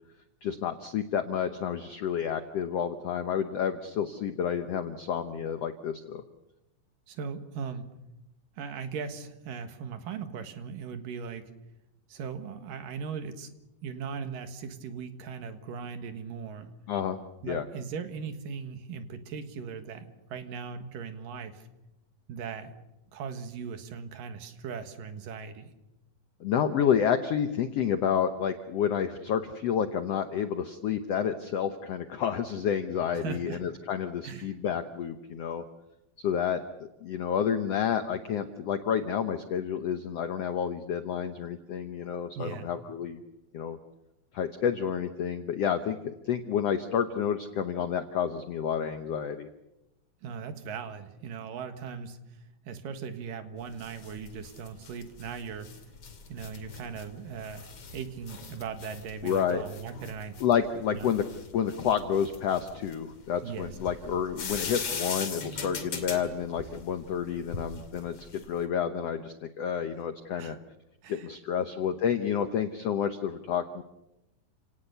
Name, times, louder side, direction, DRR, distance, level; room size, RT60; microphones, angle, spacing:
voice 1, 0.4-6.2 16.9-17.2 17.4-17.6 26.4-35.6 36.2-36.6 37.0-43.2 43.5-43.8 44.3-49.5 59.2-59.6 60.4-61.2 61.5-70.6 71.1-73.8, left 8 dB, 85° left, 9 dB, 1.4 m, -29 dB
voice 2, 7.1-7.9 8.6-11.5 12.1-13.5 13.8-16.7 17.4-21.7 22.3-22.7 23.1-25.7 33.1-33.6 34.2-34.5 42.4-42.7 50.2-52.4 52.7-55.7 56.3-60.4 60.9-61.1 63.4-63.8 70.4-70.6 71.0-71.3, right 6 dB, 70° right, 8 dB, 3.1 m, -39 dB
sound 1, 53.6-68.6, left 5 dB, 40° left, 3.0 m, -41 dB
29.5 x 18.5 x 6.9 m, 0.93 s
omnidirectional pair, 4.3 m